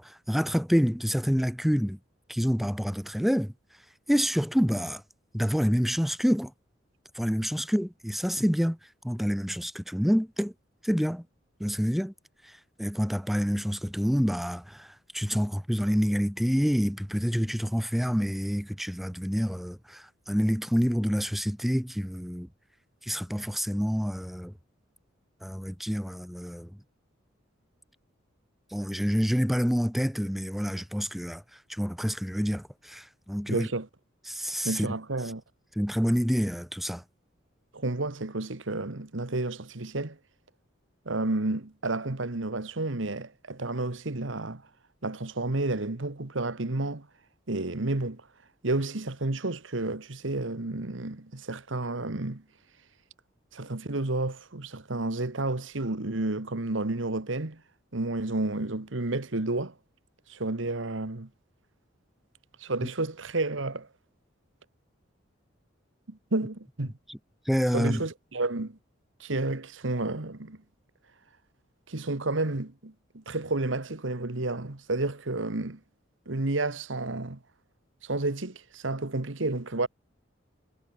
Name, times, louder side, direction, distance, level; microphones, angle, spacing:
voice 1, 0.0-2.0 2.3-3.5 4.1-5.0 5.3-6.5 7.1-8.8 9.0-10.5 10.8-11.2 11.6-12.1 12.4-22.5 23.0-24.5 25.4-26.8 28.7-31.4 31.7-33.7 34.3-34.9 35.8-37.0 62.8-62.9 67.1-67.2 67.4-68.0, equal, ahead, 1.2 m, -27 dB
voice 2, 33.5-33.9 34.6-35.4 37.7-40.2 41.0-44.6 45.0-47.1 47.5-48.2 48.6-52.4 53.5-57.6 57.9-59.7 60.3-61.3 62.6-63.9 66.1-67.0 67.7-68.8 69.2-70.6 71.9-75.8 76.3-77.4 78.0-79.9, right 2 dB, 70° right, 1.6 m, -31 dB
head